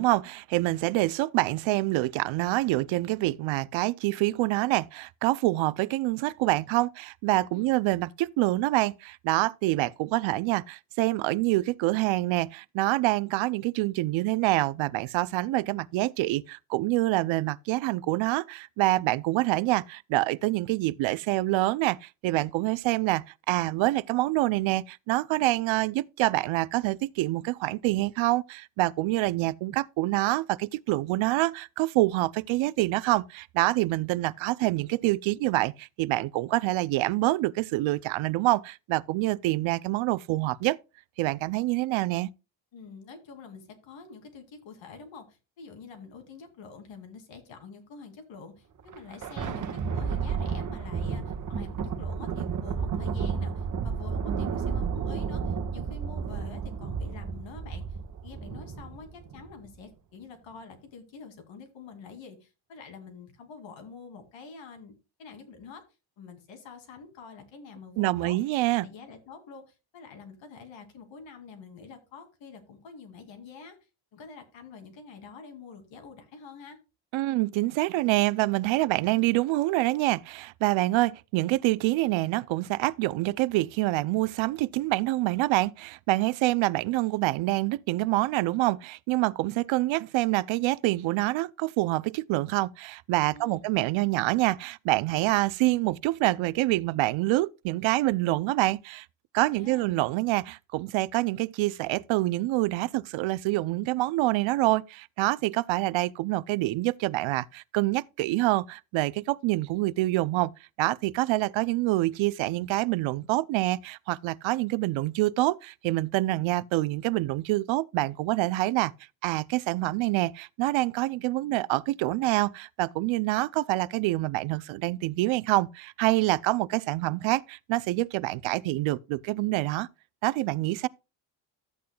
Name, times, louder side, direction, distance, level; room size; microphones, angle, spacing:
voice 1, 0.0-40.8 41.2-42.3 68.0-68.9 77.1-99.0 99.3-110.5 110.8-118.9 119.2-129.9 130.2-130.9, right 18 dB, 80° right, 0.5 m, -26 dB
voice 2, 42.7-57.8 58.2-64.9 65.2-65.8 66.2-68.4 68.8-73.8 74.1-76.8 93.3-93.7 99.5-99.9, left 5 dB, 70° left, 2.5 m, -47 dB
Thunder, 48.8-59.5, right 6 dB, 40° right, 1.2 m, -32 dB
13.0 x 8.5 x 2.2 m
cardioid pair, 125°, 46 cm